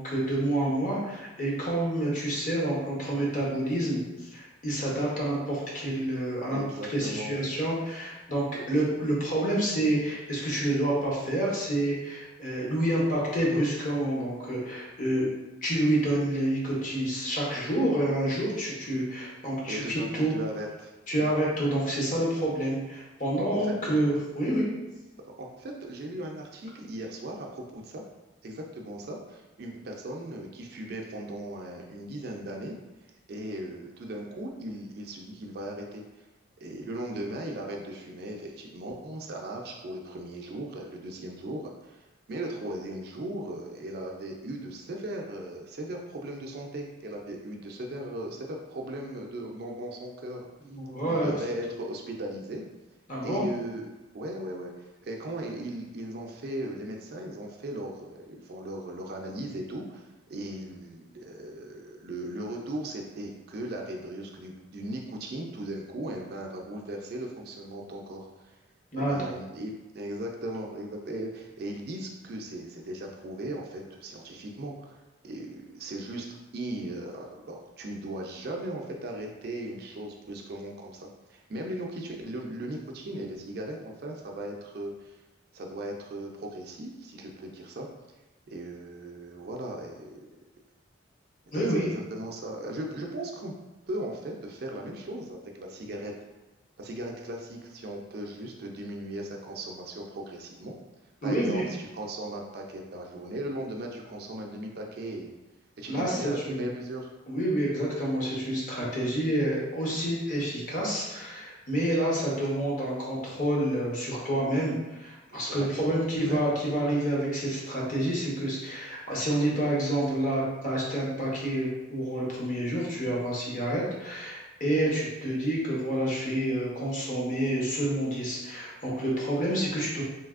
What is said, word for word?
que de mois en mois et comme tu sais, no notre métabolisme, il s'adapte à n'importe quelle, heu, à n'importe quelle Exactement. situation. Donc le le problème, c'est est-ce que tu ne dois pas faire? C'est, heu, lui impacter brusquement. Donc, heu heu, tu lui donnes les nicotises chaque jour et un jour tu tu donc Et tu le quittes jour où tout, tu arrêtes. tu arrêtes tout. Donc c'est ça le problème. En Pendant fait, que oui, oui. en fait, j'ai lu un article hier soir à propos de ça, exactement ça. Une personne, heu, qui fumait pendant, heu, une dizaine d'années et heu, tout d'un coup, il il se dit qu'il va arrêter et le lendemain, il arrête de fumer effectivement. Ça marche pour le premier jour, le deuxième jour, mais le troisième jour, heu, elle avait eu de sévères, heu, sévères problèmes de santé. Elle avait eu de sévères, heu, sévères problèmes de dans dans son cœur. Il Voilà, devait être hospitalisé ah et bon? heu ouais, ouais, ouais et quand ils ils ont fait, heu, les médecins, ils ont fait leur, heu, ils font leur leur analyse et tout et heu, le le retour, c'était que l'arrêt brusque du d'une nicotine, tout d'un coup et ben, va bouleverser le fonctionnement de ton corps et Ah ben, donc et exactement, exact et et ils disent que c'est c'est déjà prouvé, en fait, scientifiquement et c'est juste i heu, alors tu ne dois jamais, en fait, arrêter une chose brusquement comme ça. Même les nourritures le le nicotine et les cigarettes, enfin, ça va être, heu, ça doit être, heu, progressif, si je peux dire ça et heu, voilà et oui, c'est c'est oui. exactement ça. Je je pense qu'on peut, en fait, faire la même chose avec la cigarette. La cigarette classique, si on peut juste diminuer sa consommation progressivement. Par Oui, exemple, si oui. tu consommes un paquet par journée, le lendemain, tu consommes un demi-paquet et et tu Là, diminues c'est à fumer à une mesure. oui, oui, exactement. C'est une stratégie, heu, aussi efficace, mais là, ça demande un contrôle, heu, sur toi-même. Parce que le problème qui va qui va arriver avec cette stratégie, c'est que s ah, si on dit par exemple, là, tu as acheté un paquet pour le premier jour, tu as vingt cigarettes et tu te dis que voilà, je vais, heu, consommer seulement dix. Donc le problème, c'est que je te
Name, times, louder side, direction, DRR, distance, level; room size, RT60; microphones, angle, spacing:
voice 1, 0.0-6.6 6.9-15.3 15.6-20.3 21.1-24.7 50.7-51.3 53.1-53.4 68.9-69.3 91.5-91.9 101.2-101.7 105.9-106.7 107.3-130.0, right 1 dB, 40° left, -4 dB, 0.8 m, -28 dB
voice 2, 6.4-7.3 19.7-21.3 23.5-23.8 25.4-28.0 28.4-32.8 33.3-36.0 36.6-42.0 42.3-50.5 51.1-52.6 53.2-53.8 54.1-68.6 68.9-76.3 76.5-85.2 85.5-87.9 88.5-90.3 91.5-93.5 93.9-96.1 96.8-100.7 101.2-105.3 105.8-107.1 115.3-116.4, right 1 dB, 50° right, 1 dB, 0.4 m, -38 dB
3.2 x 2.7 x 2.4 m, 1.0 s
head